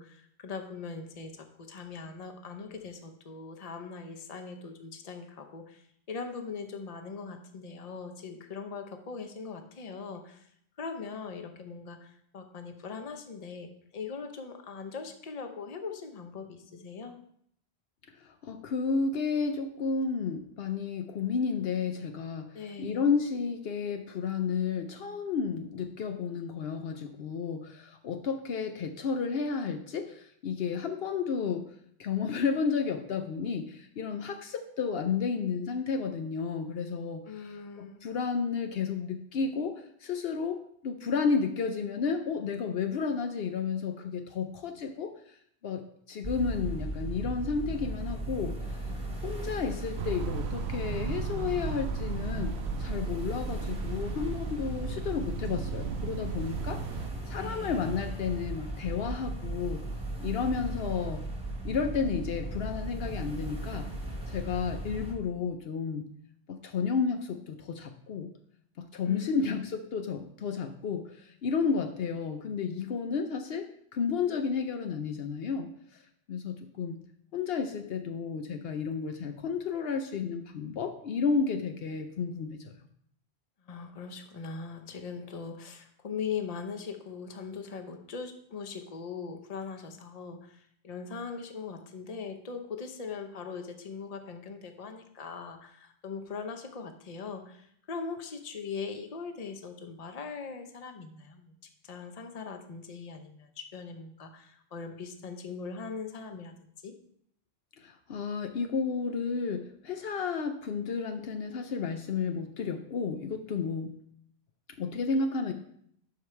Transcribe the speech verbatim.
그러다 보면 이제 자꾸 잠이 안 와 안 오게 돼서 또 다음날 일상에도 좀 지장이 가고 이런 부분이 좀 많은 것 같은데요. 지금 그런 걸 겪고 계신 것 같아요. 그러면 이렇게 뭔가 막 많이 불안하신데 이거를 좀 안정시키려고 해 보신 방법이 있으세요? 아 그게 조금 많이 고민인데, 제가 네. 이런 식의 불안을 처음 느껴보는 거여 가지고 어떻게 대처를 해야 할지, 이게 한 번도 경험을 해본 적이 없다 보니 이런 학습도 안 돼 있는 상태거든요. 그래서 막 음. 불안을 계속 느끼고, 스스로 또 불안이 느껴지면은 '어 내가 왜 불안하지?' 이러면서 그게 더 커지고, 막 지금은 약간 이런 상태기만 하고, 혼자 있을 때 이걸 어떻게 해소해야 할지는 잘 몰라 가지고 한 번도 시도를 못해 봤어요. 그러다 보니까 사람을 네. 만날 때는 막 대화하고 이러면서, 이럴 때는 이제 불안한 생각이 안 드니까 제가 일부러 좀 막 저녁 약속도 더 잡고, 막 점심 음. 약속도 저 더 잡고 이러는 것 같아요. 근데 이거는 사실 근본적인 해결은 아니잖아요. 그래서 조금 혼자 있을 때도 제가 이런 걸 잘 컨트롤할 수 있는 방법, 이런 게 되게 궁금해져요. 아 그러시구나. 지금 또 고민이 많으시고 잠도 잘 못 주무시고 불안하셔서 이런 상황이신 것 같은데 또 곧 있으면 바로 이제 직무가 변경되고 하니까 너무 불안하실 것 같아요. 그럼 혹시 주위에 이거에 대해서 좀 말할 사람이 있나요? 뭐 직장 상사라든지 아니면 주변에 뭔가 어 이런 비슷한 직무를 하는 사람이라든지? 아 이거를 회사 분들한테는 사실 말씀을 못 드렸고, 이것도 뭐 어떻게 생각하면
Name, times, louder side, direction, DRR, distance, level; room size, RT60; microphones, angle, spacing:
voice 1, 0.0-10.5 10.8-17.2 22.5-23.1 37.3-38.1 57.4-57.8 69.0-69.4 83.6-101.5 101.8-107.0, left 5 dB, 40° left, 6 dB, 0.8 m, -40 dB
voice 2, 18.2-31.7 32.0-37.2 37.8-45.1 45.6-48.8 49.2-56.8 57.3-59.8 60.2-61.2 61.6-63.9 64.3-66.0 66.5-68.3 68.8-75.7 76.3-77.0 77.3-82.7 107.8-114.0 114.8-115.5, left 5 dB, 70° left, 6 dB, 0.8 m, -32 dB
sound 1, 46.2-65.1, right 2 dB, 5° right, 1.3 m, -36 dB
Neighborhood Ambiance, 50.0-57.1, right 8 dB, 75° right, 0.8 m, -37 dB
11.5 x 4.8 x 3.2 m, 0.68 s
omnidirectional pair, 1.1 m